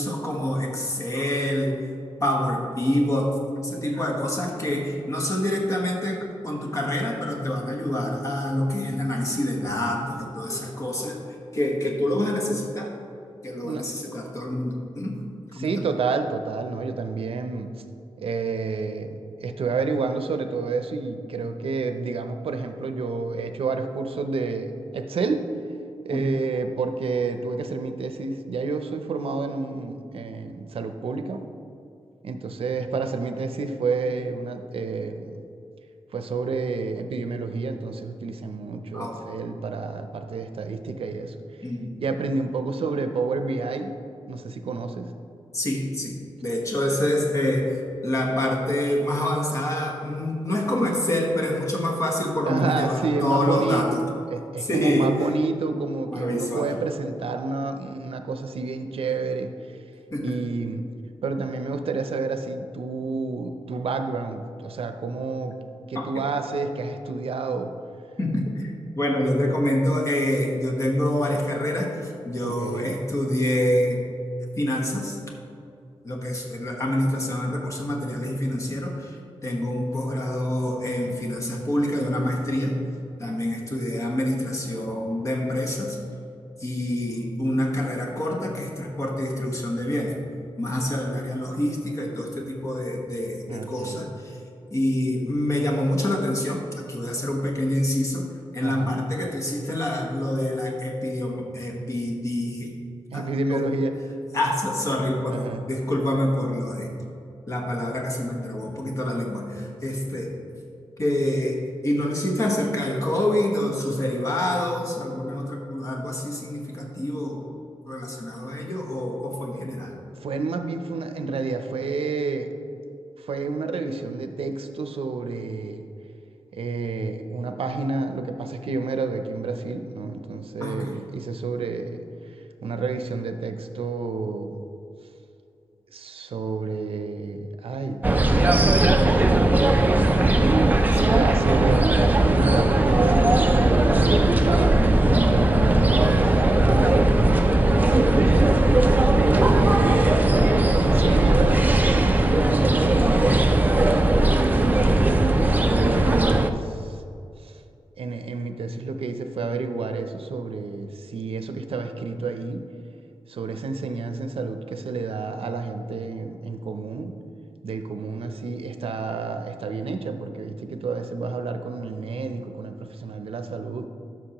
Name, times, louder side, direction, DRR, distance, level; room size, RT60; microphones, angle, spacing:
voice 1, 0.0-1.8 2.2-13.0 13.4-15.2 15.5-15.9 26.1-26.2 38.9-39.2 41.6-42.0 45.5-46.1 46.4-54.0 54.6-55.3 56.1-56.7 60.1-60.4 65.9-66.2 68.2-74.0 74.6-75.2 76.0-82.8 83.2-86.0 86.6-90.2 90.6-94.4 94.7-98.3 98.5-102.8 103.1-103.7 104.3-107.0 107.5-110.3 111.0-117.5 117.9-120.0 130.6-131.0 140.1-140.7 145.5-145.7, left 1 dB, 35° left, 0 dB, 1.2 m, -26 dB
voice 2, 15.6-17.7 18.2-25.5 26.0-31.4 32.2-35.4 36.1-41.3 42.0-43.9 44.3-45.1 52.4-54.1 54.3-59.8 60.2-60.9 61.2-65.5 65.9-67.7 72.4-72.9 93.5-94.1 98.6-99.0 103.1-103.9 105.3-105.7 120.2-122.5 123.1-125.8 126.5-132.0 132.2-134.6 135.9-138.0 138.8-139.4 141.1-141.9 142.2-144.8 145.3-148.6 149.3-150.3 150.8-154.9 155.6-157.0 157.4-157.6 158.0-162.6 163.3-167.1 167.6-173.9, right 4 dB, 80° right, 8 dB, 0.5 m, -30 dB
sound 1, 138.0-156.5, right 2 dB, 20° right, 0.3 m, -18 dB
12.5 x 6.0 x 2.9 m, 2.6 s
wide cardioid pair, 175°, 10 cm